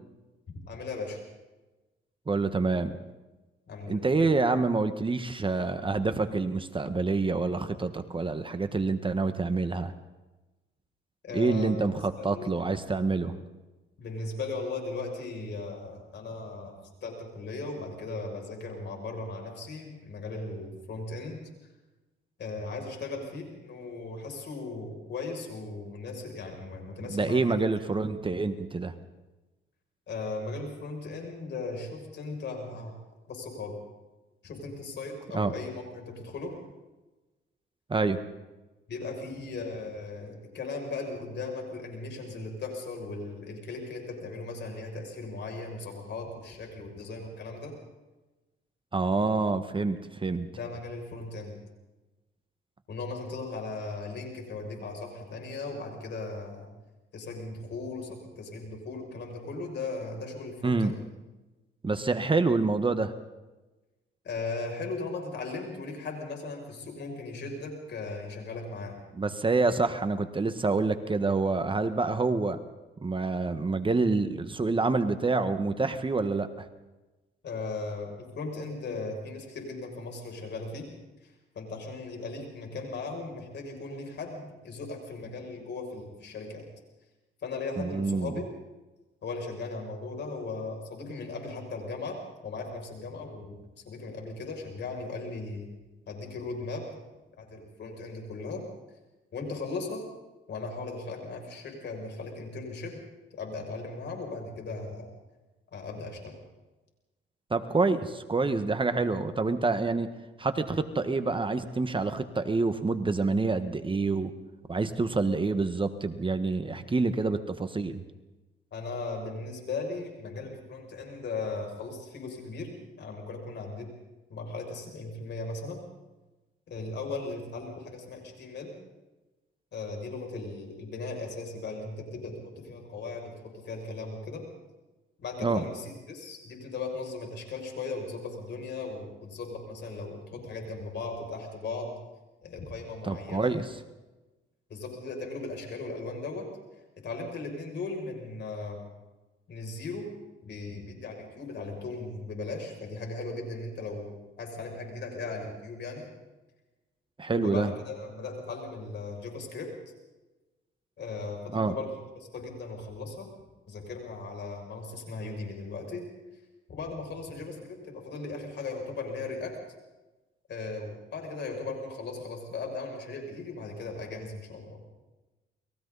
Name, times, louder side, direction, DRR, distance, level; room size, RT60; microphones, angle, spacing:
voice 1, 0.5-1.2 3.7-4.2 11.2-11.8 12.2-12.5 14.0-16.7 17.0-21.4 22.4-27.6 28.0-28.1 30.1-32.9 33.3-33.8 34.4-36.5 38.9-47.7 50.5-51.6 52.9-56.7 57.1-61.0 64.2-69.0 77.4-80.9 81.2-86.7 87.4-88.5 89.2-92.2 92.4-93.6 93.9-95.7 96.1-96.9 97.4-98.6 99.3-100.1 100.5-103.0 103.3-105.1 105.7-106.3 118.7-123.9 124.3-125.8 126.7-128.8 129.7-134.4 135.2-142.0 142.4-143.5 144.7-146.5 147.0-148.8 149.5-150.1 150.4-156.0 157.3-159.7 161.0-163.3 163.7-166.0 166.3-166.4 166.7-169.5 170.5-174.8, left 3 dB, 60° left, 2 dB, 7.0 m, -37 dB
voice 2, 2.3-2.9 3.9-9.9 11.3-13.3 27.1-28.9 35.3-35.5 37.9-38.2 48.9-50.5 60.6-60.9 61.8-63.1 69.1-72.6 73.0-76.7 87.8-88.4 107.5-110.1 110.4-114.3 114.7-118.0 135.4-135.6 143.0-143.8 157.2-157.7 161.5-161.7, right 3 dB, 25° right, 9 dB, 1.6 m, -27 dB
30.0 x 22.0 x 4.2 m, 1.1 s
cardioid pair, 90°, 20 cm